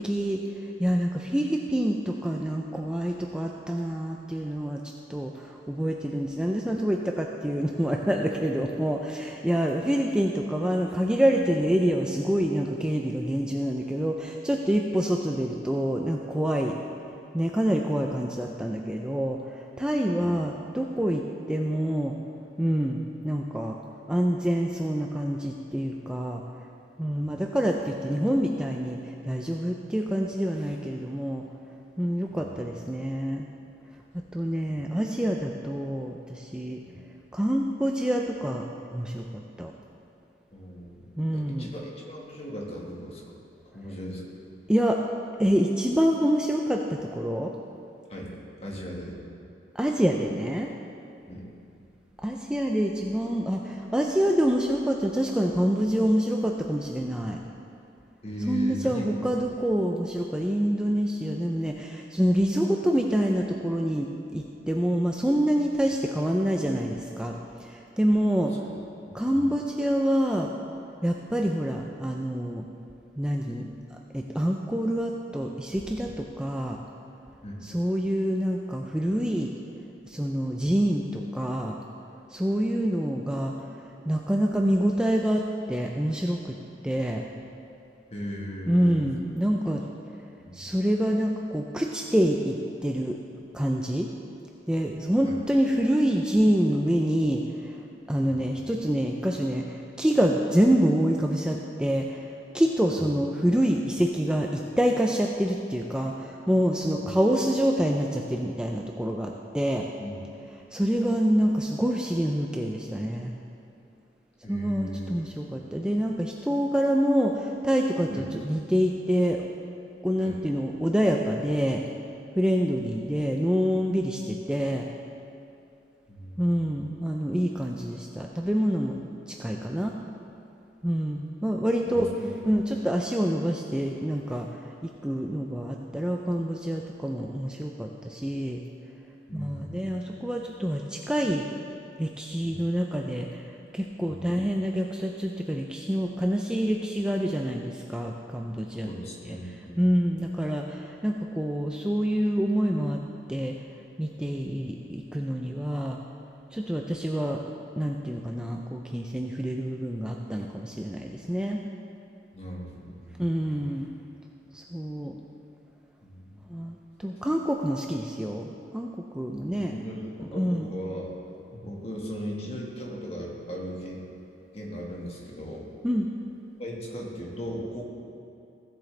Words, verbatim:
いやなんかフィリピンとかなんか怖いとこあったなっていうのはちょっと覚えてるんです。なんでそんなとこ行ったかっていうのもあれなんだけれども、いやフィリピンとかは限られてるエリアはすごいなんか警備が厳重なんだけど、ちょっと一歩外出るとなんか怖いね、かなり怖い感じだったんだけど、タイはどこ行ってもうんなんか安全そうな感じっていうか、うんまあ、だからって言って日本みたいに大丈夫っていう感じではないけれども、うん、よかったですね。あとね、アジアだと私カンボジアとか面白かった。うん、一番一番面白かったのはどこですか？カンボジアですか？いやえ一番面白かったところ、はい、アジアでアジアでね、うん、アジアで一番あアジアで面白かったの確かにカンボジア面白かったかもしれない。えー、そんなじゃあ他どこ面白かった？インドネシアでもね、そのリゾートみたいなところに行っても、まあ、そんなに大して変わんないじゃないですか。でもカンボジアはやっぱりほらあの何、えっと、アンコールワット遺跡だとか、うん、そういうなんか古いその寺院とかそういうのがなかなか見応えがあって面白くって。うん、なんかそれがなんかこう朽ちていってる感じで、本当に古い寺院の上にあのね一つね一箇所ね木が全部覆いかぶさって、木とその古い遺跡が一体化しちゃってるっていうか、もうそのカオス状態になっちゃってるみたいなところがあって、それがなんかすごい不思議な風景でしたね。それがちょっと面白かった。でなんか人柄もタイとかとちょっと似ていて、こうなんていうの穏やかでフレンドリーでのんびりしてて、うんあのいい感じでした。食べ物も近いかな。うんまあ、割と、うん、ちょっと足を伸ばしてなんか行くのがあったらカンボジアとかも面白かったし、まあねあそこはちょっと近い歴史の中で結構大変な虐殺っていうか歴史の悲しい歴史があるじゃないですか、カンボジアのって、うん、だからなんかこうそういう思いもあって見ていくのにはちょっと私はなんていうのかな、こう金銭に触れる部分があったのかもしれないですね。うん、うん、そうあと韓国も好きですよ。韓国もね、うん、僕その一度行ったことがある県があるんですけど、うん、いつかっていうと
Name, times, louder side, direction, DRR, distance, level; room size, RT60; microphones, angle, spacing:
voice 1, 0.0-4.8 5.1-16.8 17.3-22.1 22.6-23.0 23.2-23.8 24.1-26.4 27.0-31.4 32.0-33.5 34.1-36.8 37.3-39.7 41.2-41.7 44.7-45.0 45.4-47.5 49.7-50.7 52.2-57.4 58.5-68.5 69.1-70.5 71.0-72.7 73.2-76.8 77.6-79.5 80.1-81.8 82.3-86.6 86.8-87.2 88.7-89.8 90.5-92.6 92.8-93.2 93.5-94.1 94.7-97.8 98.1-109.9 110.7-113.3 114.5-119.4 120.0-121.8 122.4-124.9 126.4-129.0 129.3-130.0 130.8-132.1 132.5-138.6 139.3-141.5 142.0-148.9 149.3-149.4 149.8-153.0 153.3-153.6 154.0-156.0 156.5-157.4 157.8-161.6 163.2-163.9 164.5-165.2 166.5-169.7 170.3-170.7 175.8-176.1, equal, 5° right, 0 dB, 0.4 m, -26 dB
voice 2, 20.1-20.4 27.1-27.4 32.3-32.6 34.7-34.8 36.9-37.0 40.5-43.2 43.7-44.2 48.1-48.3 48.6-49.2 51.3-51.4 58.2-59.3 68.7-68.8 69.0-69.5 77.4-77.6 88.1-89.1 90.4-90.7 95.2-95.3 98.2-98.7 102.9-103.1 107.0-107.1 110.0-110.2 114.4-115.3 118.1-118.3 120.2-120.4 126.1-126.8 131.8-132.3 139.3-139.9 142.4-142.6 144.0-144.3 148.8-150.1 154.6-154.7 162.3-163.7 166.0-166.6 169.5-171.1 171.5-174.0 174.5-175.7 176.6-177.8, equal, 35° left, -2 dB, 1.6 m, -38 dB
16.0 x 7.6 x 3.3 m, 2.6 s
head